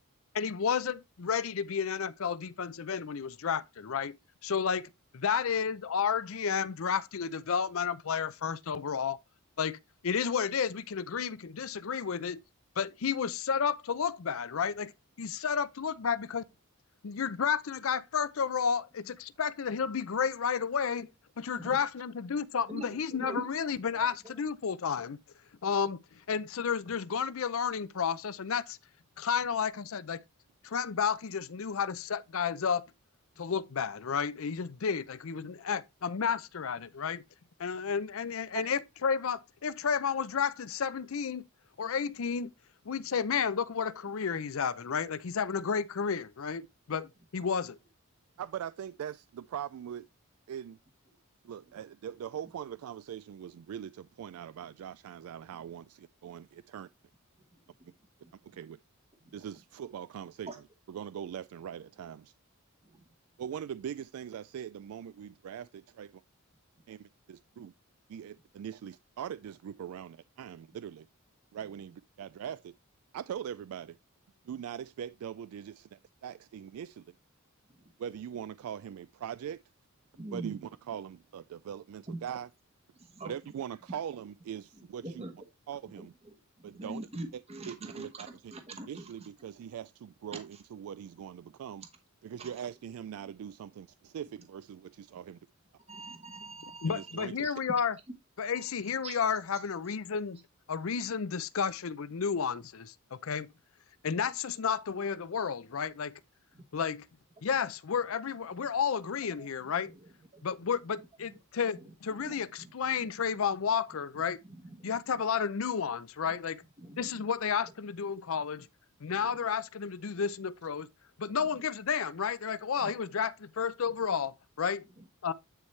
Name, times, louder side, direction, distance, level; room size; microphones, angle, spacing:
voice 1, 0.3-4.2 4.4-9.2 9.6-9.8 10.0-12.4 12.8-14.9 15.2-16.4 17.0-21.1 21.4-25.2 25.6-26.0 26.3-28.8 29.2-30.2 30.6-32.9 33.4-37.2 37.6-41.4 41.8-42.5 42.9-47.8 96.8-97.9 98.4-100.4 100.7-103.5 104.0-106.2 106.7-107.0 107.4-109.9 110.4-114.4 114.8-116.6 117.0-118.7 119.0-120.9 121.2-124.8 125.2-125.3, left 6 dB, 70° left, 0.5 m, -31 dB
voice 2, 22.7-23.6 23.9-24.3 43.1-43.2 57.5-57.9 58.2-58.3 59.2-59.3 60.5-60.6 62.8-63.0 77.7-77.8 80.1-80.7 82.1-82.2 82.9-83.3 84.7-85.3 86.0-89.3 90.3-90.6 92.4-92.5 95.9-97.5 98.4-98.6 99.0-99.1 99.5-99.6 106.5-106.6 107.4-107.5 108.6-108.7 109.3-110.5 111.3-112.7 113.0-113.1 114.1-114.2 114.5-114.9 116.2-116.4 116.8-117.3 119.1-119.4 120.1-120.2 121.4-121.5 122.8-122.9 123.8-123.9 125.0-125.1, right 2 dB, 30° right, 1.0 m, -45 dB
voice 3, 48.4-50.1 50.5-50.8 51.4-56.9 58.4-58.8 59.3-60.5 60.9-62.3 63.4-66.2 66.9-67.7 68.1-71.1 71.5-72.7 73.1-74.0 74.5-77.1 78.0-79.6 80.3-82.5 83.2-85.3 85.7-86.1 86.6-87.1 87.7-88.5 88.9-91.8 92.2-95.4 96.8-97.5 101.6-101.7, right 9 dB, 80° right, 0.3 m, -41 dB
9.9 x 4.7 x 3.2 m
head